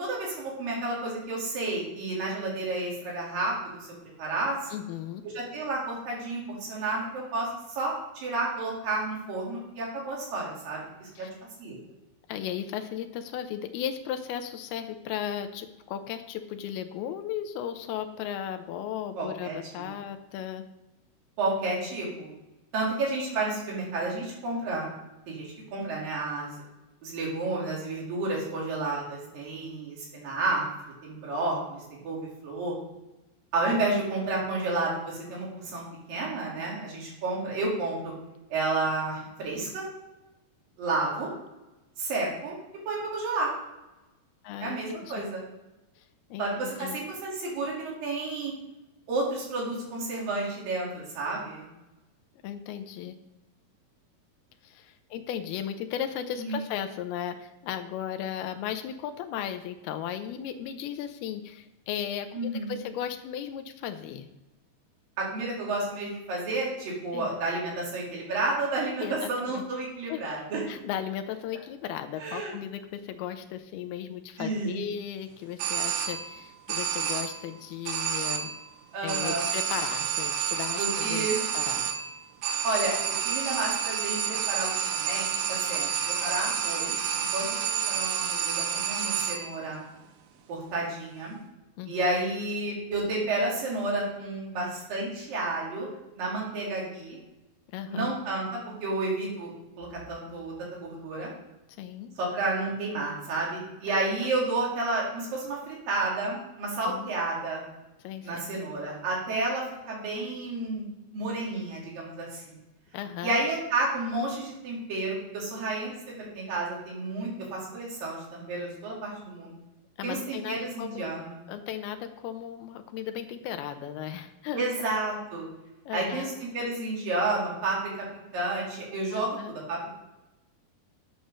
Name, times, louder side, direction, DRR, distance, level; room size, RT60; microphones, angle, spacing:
voice 1, 0.0-3.9 4.2-4.6 5.3-11.3 11.6-11.7 19.2-19.6 21.4-22.3 22.7-24.9 25.3-26.5 27.0-30.6 31.0-32.7 33.5-38.1 38.5-39.9 40.8-41.3 42.0-42.6 42.9-43.5 44.6-45.4 46.4-48.5 49.1-51.7 56.4-56.6 62.3-62.8 65.2-70.6 72.2-72.5 74.4-74.8 78.9-79.4 80.8-81.4 82.6-83.0 83.2-87.0 87.3-87.5 87.7-89.8 90.5-91.4 91.9-95.9 96.2-97.2 97.9-98.4 98.8-99.5 99.8-101.3 102.2-107.6 108.2-110.9 111.1-112.6 113.2-119.5 120.0-121.3 124.5-125.5 125.9-127.8 128.3-129.9, right 2 dB, 65° right, -4 dB, 4.6 m, -31 dB
voice 2, 4.7-5.2 11.2-11.3 12.3-20.7 44.4-45.3 46.0-46.1 46.3-47.0 52.4-53.2 54.6-64.3 67.1-67.4 69.0-69.6 70.1-70.4 70.7-78.5 79.0-81.3 81.5-81.9 91.8-91.9 97.7-98.1 101.8-102.1 106.8-107.1 108.0-108.4 112.9-113.4 120.0-121.1 121.5-124.9 125.9-126.3 129.1-129.5, left 10 dB, 90° left, 7 dB, 2.7 m, -36 dB
sound 1, 75.6-76.4 76.7-77.5 77.9-78.7 79.1-89.6, right 8 dB, 85° right, 2.7 m, -29 dB
9.1 x 7.9 x 6.4 m, 1.0 s
omnidirectional pair, 4.3 m